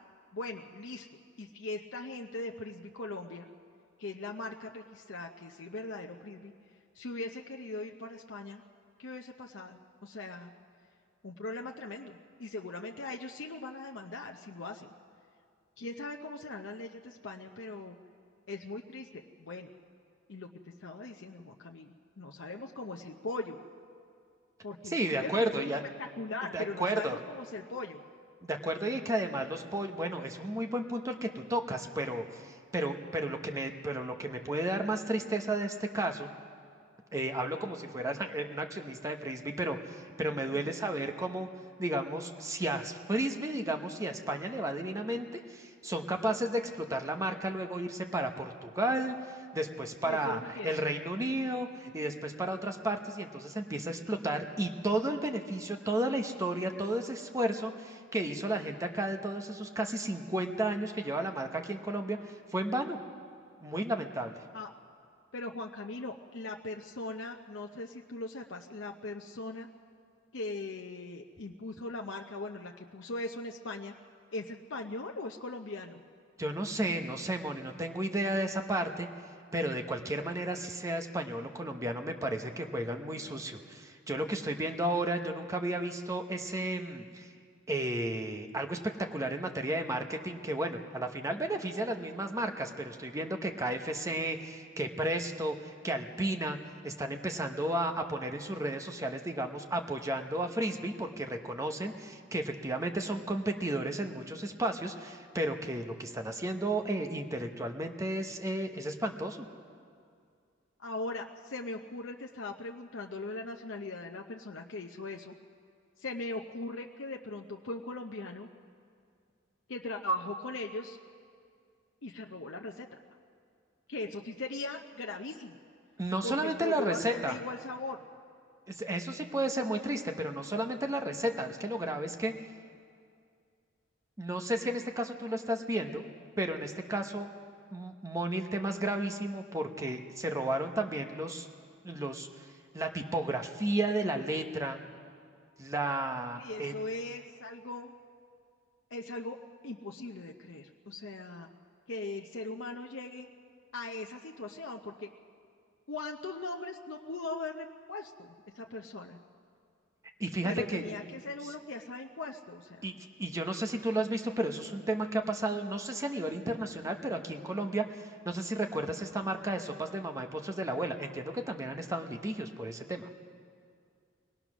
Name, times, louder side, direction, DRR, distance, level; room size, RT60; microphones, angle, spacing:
voice 1, 0.3-1.1 1.4-3.5 4.0-6.5 6.9-8.6 9.0-10.5 11.2-14.9 15.8-18.0 18.5-19.7 20.3-23.6 24.6-25.7 26.0-28.0 40.5-40.7 50.0-50.8 64.5-64.7 65.3-69.7 70.3-73.9 74.3-76.0 83.1-83.3 110.8-115.3 116.0-118.5 119.7-121.0 122.0-122.9 123.9-125.6 126.2-128.0 146.4-147.9 148.9-149.4 149.6-151.5 151.9-153.3 153.7-155.1 155.9-159.2 160.4-162.9, left 2 dB, 75° left, 2 dB, 0.7 m, -40 dB
voice 2, 24.9-25.8 26.5-27.2 28.4-36.3 37.1-41.5 41.8-63.0 63.6-64.4 76.4-79.1 79.5-87.3 87.7-88.8 89.1-96.6 96.8-109.5 126.0-127.3 128.7-132.3 134.2-136.0 136.4-137.3 137.7-141.5 141.8-142.5 142.7-144.8 145.6-146.7 160.2-160.8 162.8-173.1, right 1 dB, 15° right, 5 dB, 0.9 m, -33 dB
23.5 x 18.5 x 6.1 m, 2.3 s
head